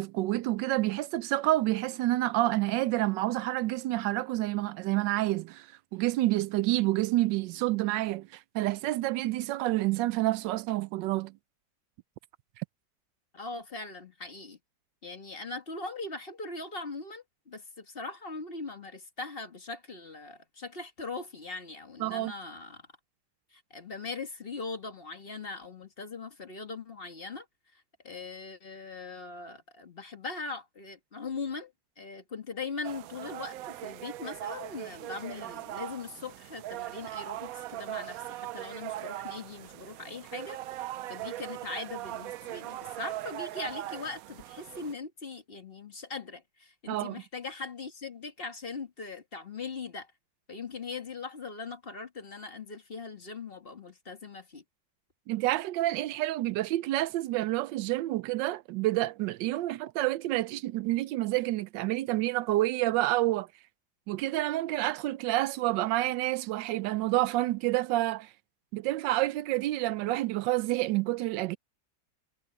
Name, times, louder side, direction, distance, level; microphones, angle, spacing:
voice 1, 0.0-5.7 5.9-11.3 22.0-22.3 46.9-47.2 55.3-63.5 64.1-68.3 68.7-71.6, right 16 dB, 90° right, 1.3 m, -28 dB
voice 2, 13.3-14.6 15.0-22.9 23.5-27.5 28.0-40.6 41.1-50.1 50.5-54.6, left 4 dB, 35° left, 1.7 m, -40 dB
sound 1, 32.8-44.9, right 15 dB, 70° right, 0.8 m, -40 dB
omnidirectional pair, 1.9 m